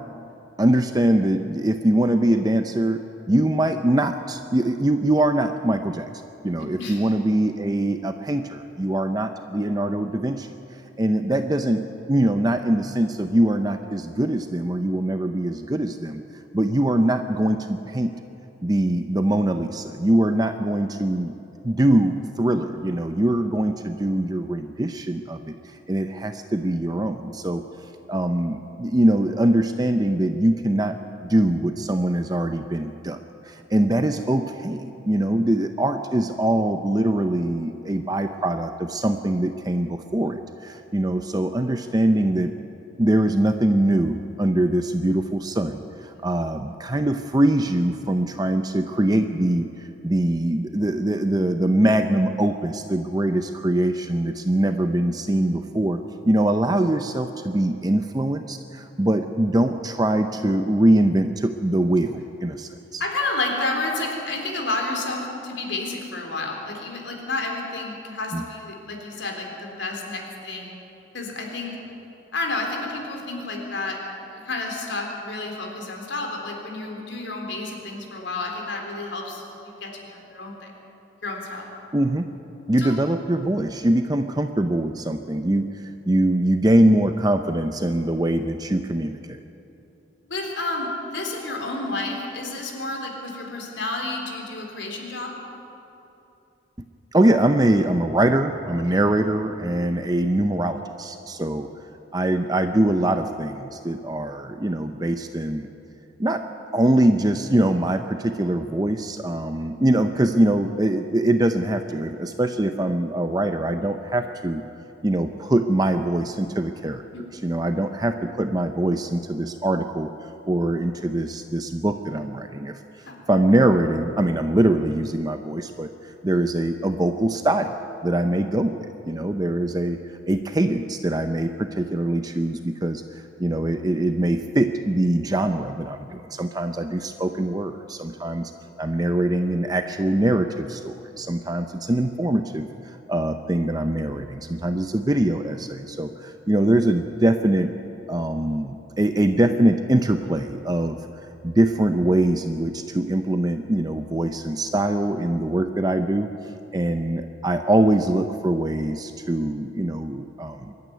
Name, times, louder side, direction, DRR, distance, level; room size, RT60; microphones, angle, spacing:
voice 1, 0.6-3.0 3.3-6.1 6.4-10.5 11.0-16.2 16.5-18.1 18.6-21.3 21.6-27.6 28.1-31.0 31.2-33.2 33.4-42.5 43.0-56.0 56.3-63.0 68.3-68.4 81.9-82.3 82.7-89.4 97.1-101.7 102.1-105.7 106.2-106.4 106.7-114.6 115.0-122.8 123.3-130.0 130.3-138.5 138.8-147.7 148.1-151.0 151.4-156.3 156.7-160.7, right 1 dB, 20° right, 7 dB, 0.6 m, -23 dB
voice 2, 6.6-7.0 54.5-54.6 63.0-70.8 71.1-71.7 72.3-74.0 74.3-80.7 81.2-81.7 82.8-83.0 90.2-95.3 117.1-117.3 123.0-123.2, left 2 dB, 70° left, 1 dB, 3.7 m, -30 dB
24.5 x 12.5 x 9.5 m, 2.9 s
head